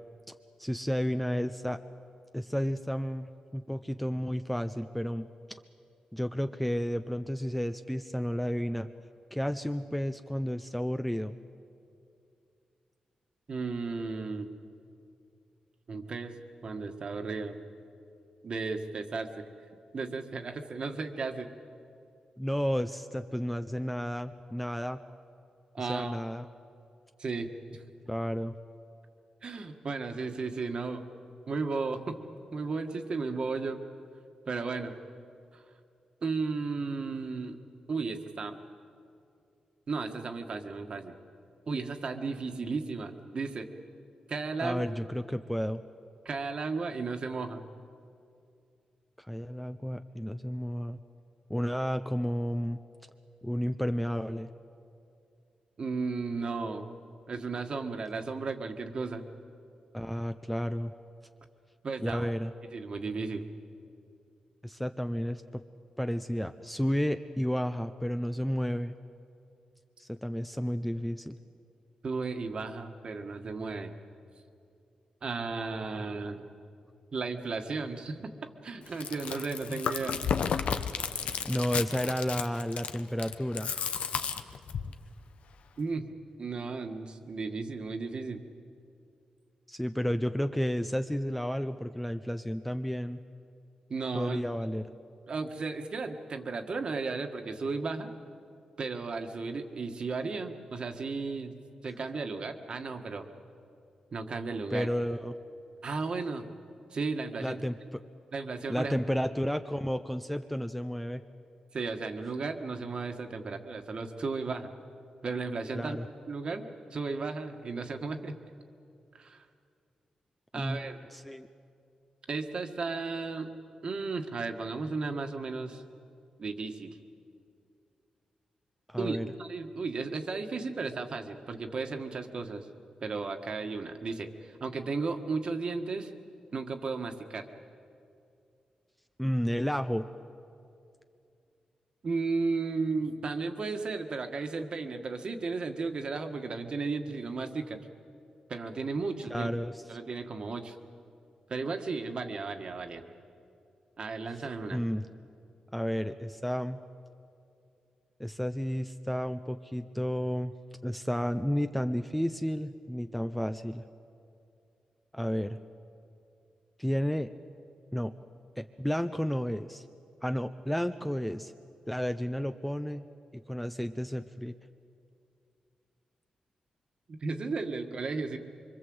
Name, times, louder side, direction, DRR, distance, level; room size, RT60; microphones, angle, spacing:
voice 1, 0.6-1.8 2.3-5.3 6.1-8.9 9.3-11.4 22.4-25.0 25.8-26.4 28.1-28.5 44.6-45.8 49.3-51.0 51.5-52.8 53.4-54.5 59.9-60.9 62.0-62.5 64.6-65.6 66.0-68.9 70.0-71.4 81.4-83.7 89.7-93.2 94.1-94.8 104.7-105.4 107.4-107.8 108.7-111.2 115.7-116.1 120.5-120.8 121.1-121.5 128.9-129.3 139.2-140.1 149.3-149.8 154.7-155.1 155.7-156.8 158.2-160.5 160.8-163.8 165.1-165.6 166.8-167.3 167.9-168.1 168.6-169.8 170.2-171.5 171.9-173.0 173.5-174.5, equal, 5° left, 9 dB, 0.6 m, -32 dB
voice 2, 13.5-14.5 15.9-16.3 16.6-17.6 18.4-19.4 19.9-21.5 25.7-26.2 27.2-27.8 29.4-31.1 31.5-32.2 32.5-33.8 34.5-34.9 35.5-35.6 36.2-37.6 37.9-38.6 39.9-41.1 41.7-43.7 44.3-44.8 46.2-47.6 55.8-56.9 57.3-59.3 61.8-62.3 62.7-63.4 72.0-74.0 75.2-76.5 77.1-80.2 85.8-86.1 86.4-88.4 93.9-94.4 95.3-98.2 98.8-103.3 104.1-104.9 105.8-106.4 106.9-107.6 108.3-108.9 111.7-114.7 115.2-116.0 116.3-118.3 119.2-119.4 120.5-121.0 122.3-123.5 123.8-125.8 126.4-127.0 129.0-132.7 133.0-136.1 136.5-137.5 142.0-147.8 148.5-149.5 149.9-150.8 151.5-153.0 154.0-154.9 177.1-178.4, right 4 dB, 45° right, 6 dB, 1.6 m, -34 dB
Chewing mastication, 78.9-84.9, left 6 dB, 75° left, 1.0 m, -33 dB
25.0 x 24.5 x 7.9 m, 2.5 s
wide cardioid pair, 125°, 2 cm